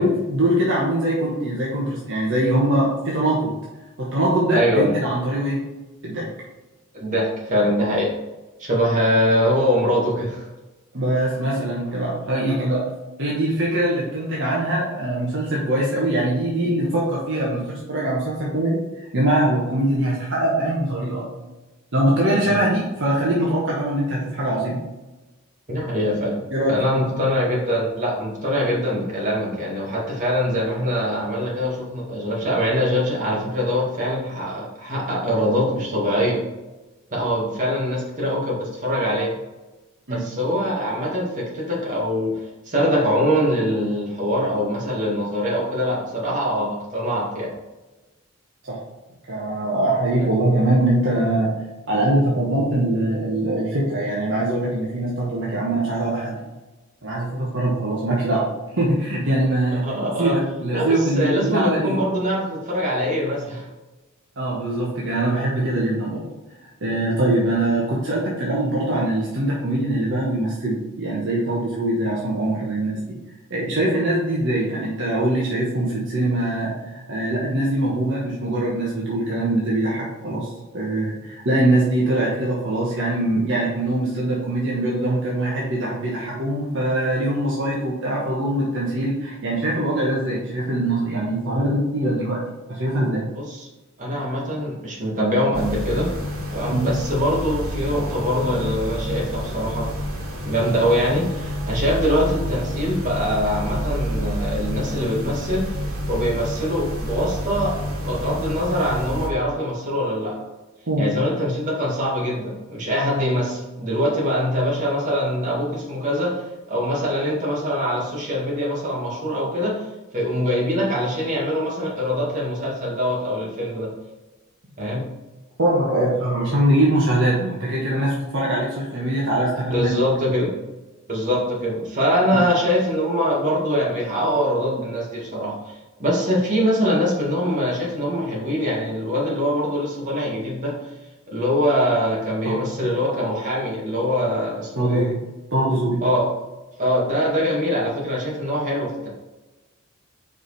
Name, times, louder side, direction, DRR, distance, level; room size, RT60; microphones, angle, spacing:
voice 1, 0.0-3.5 4.0-5.6 6.0-6.3 10.9-12.9 13.2-18.8 19.1-21.3 21.9-24.8 26.5-27.1 40.1-40.2 48.6-48.8 49.3-51.5 51.9-56.3 57.0-58.5 58.7-59.9 60.2-62.0 64.4-66.2 66.6-73.2 73.5-92.4 92.7-93.3 96.7-96.8 110.9-111.0 125.6-130.0 132.3-132.4 142.4-142.9 144.7-145.2 145.5-146.0, right 1 dB, 65° right, -5 dB, 1.3 m, -22 dB
voice 2, 4.5-4.9 6.9-8.1 8.6-10.5 22.4-22.6 25.7-26.4 26.7-36.4 37.1-39.3 40.1-47.5 59.8-60.4 60.7-63.7 93.3-93.7 94.0-96.1 96.5-99.9 100.4-105.7 106.1-107.8 108.0-110.5 111.0-116.4 116.7-119.9 120.1-123.9 124.8-125.1 129.7-130.5 131.1-135.7 136.0-140.8 141.3-145.1 146.0-146.3 146.8-149.1, equal, 40° right, -4 dB, 2.0 m, -23 dB
sound 1, 95.5-109.3, equal, 90° right, 1.8 m, -29 dB
5.0 x 4.9 x 4.1 m, 1.1 s
head